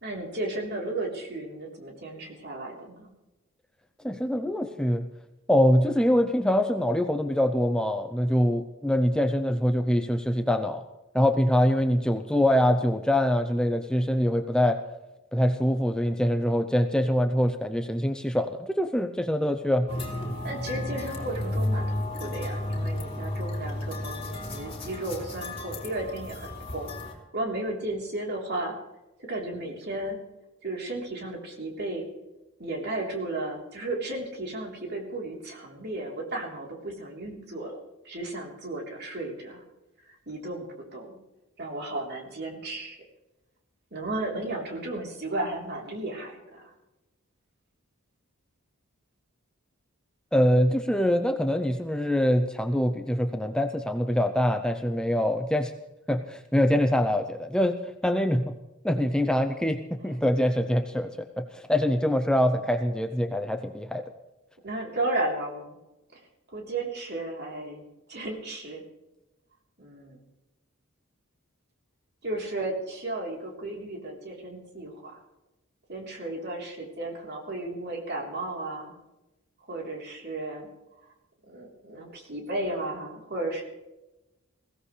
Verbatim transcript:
那你健身的乐趣，你是怎么坚持下来的呢？健身的乐趣，哦，就是因为平常是脑力活动比较多嘛，那就那你健身的时候就可以休休息大脑，然后平常因为你久坐呀、久站啊之类的，其实身体会不太不太舒服，所以你健身之后健健身完之后是感觉神清气爽的，这就是健身的乐趣啊。但其实健身过程中蛮痛苦的呀，因为你的重量各方面，你的肌肉酸痛，第二天也很痛。如果没有间歇的话，就感觉每天就是身体上的疲惫掩盖住了，就是身体上的疲惫过于强烈，我大脑都不想运作了，只想坐着睡着，一动不动，让我好难坚持。能能养成这种习惯还蛮厉害的。呃，就是那可能你是不是强度比，就是可能单次强度比较大，但是没有坚持，没有坚持下来。我觉得就是像那种，那你平常你可以多坚持坚持，我觉得。但是你这么说让我很开心，觉得自己感觉还挺厉害的。那当然了，多坚持来坚持，嗯，就是需要一个规律的健身计划，坚持一段时间，可能会因为感冒啊。或者是嗯疲惫啦，或者是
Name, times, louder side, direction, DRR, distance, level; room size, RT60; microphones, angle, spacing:
voice 1, 0.0-3.1 20.4-26.9 27.3-28.7 29.2-30.2 30.6-32.1 32.6-37.8 38.0-39.6 40.0-41.2 41.6-43.0 43.9-46.7 60.0-60.1 64.6-65.8 66.1-66.2 66.5-67.8 68.1-68.8 69.8-70.2 72.2-75.2 75.9-78.9 79.7-80.7 81.5-83.6, right 2 dB, 50° right, 0 dB, 3.7 m, -34 dB
voice 2, 4.0-5.1 5.5-10.8 11.1-14.8 15.3-19.9 50.3-55.7 56.1-57.8 58.0-58.5 58.8-61.1 61.4-64.0, equal, 5° left, 6 dB, 0.6 m, -24 dB
sound 1, 19.9-27.1, left 1 dB, 25° left, 3.2 m, -32 dB
21.5 x 16.5 x 3.3 m, 0.99 s
head